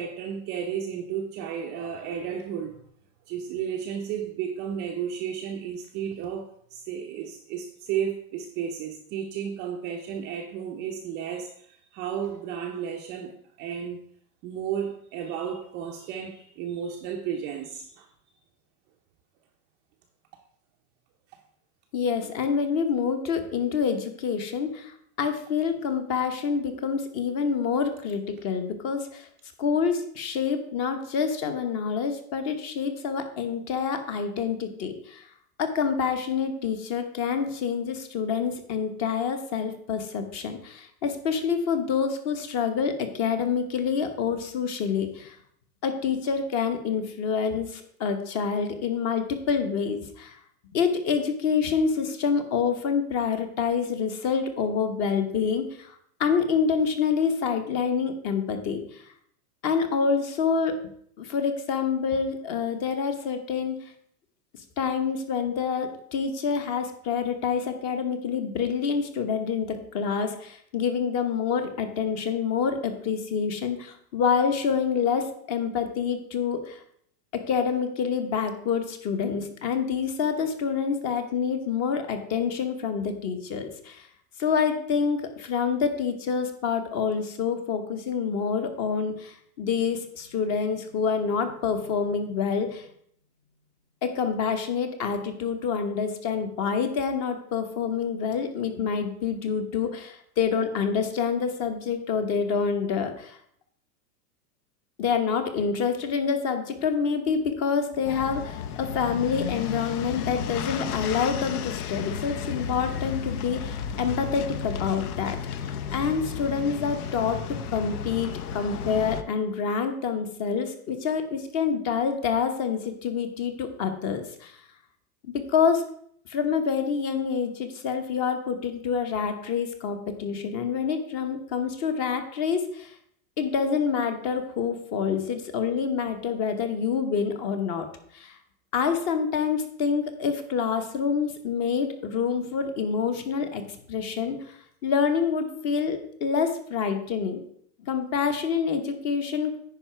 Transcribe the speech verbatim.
pattern carries into child uh, adulthood. This relationship become negotiation instead of sa- is- is safe spaces. Teaching compassion at home is less how grand lesson and more about constant emotional presence. Yes, and when we move to into education, I feel compassion becomes even more critical because schools shape not just our knowledge but it shapes our entire identity. A compassionate teacher can change a student's entire self perception, especially for those who struggle academically or socially. A teacher can influence a child in multiple ways. Yet education system often prioritize result over well-being, unintentionally sidelining empathy. And also, for example, uh, there are certain times when the teacher has prioritized academically brilliant student in the class, giving them more attention, more appreciation, while showing less empathy to academically backward students, and these are the students that need more attention from the teachers. So I think from the teachers part also focusing more on these students who are not performing well, a compassionate attitude to understand why they are not performing well. It might be due to they don't understand the subject, or they don't uh, they are not interested in the subject, or maybe because they have a family environment that doesn't allow them to study. So it's important to be empathetic about that. And students are taught to compete, compare, and rank themselves, which are which can dull their sensitivity to others, because from a very young age itself you are put into a rat race competition, and when it rum- comes to rat race, it doesn't matter who falls, it's only matter whether you win or not. I sometimes think if classrooms made room for emotional expression, learning would feel less frightening. Compassion in education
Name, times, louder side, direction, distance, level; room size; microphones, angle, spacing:
voice 1, 0.0-2.8 3.3-14.0 14.4-18.1, right 8 dB, 25° right, 0.5 m, -33 dB
voice 2, 21.9-29.3 29.6-35.3 35.6-45.4 45.8-50.4 50.7-59.0 59.6-60.8 61.2-63.8 64.8-76.8 77.3-84.1 84.4-92.9 94.0-103.4 105.0-117.4 117.7-124.6 125.3-125.8 126.3-132.9 133.4-137.9 138.1-138.4 138.7-143.6 143.9-147.4 147.8-149.6, left 6 dB, 35° left, 1.1 m, -27 dB
sound 1, 108.1-119.2, left 7 dB, 70° left, 0.8 m, -33 dB
9.8 x 4.9 x 4.4 m
supercardioid pair, 140°, 47 cm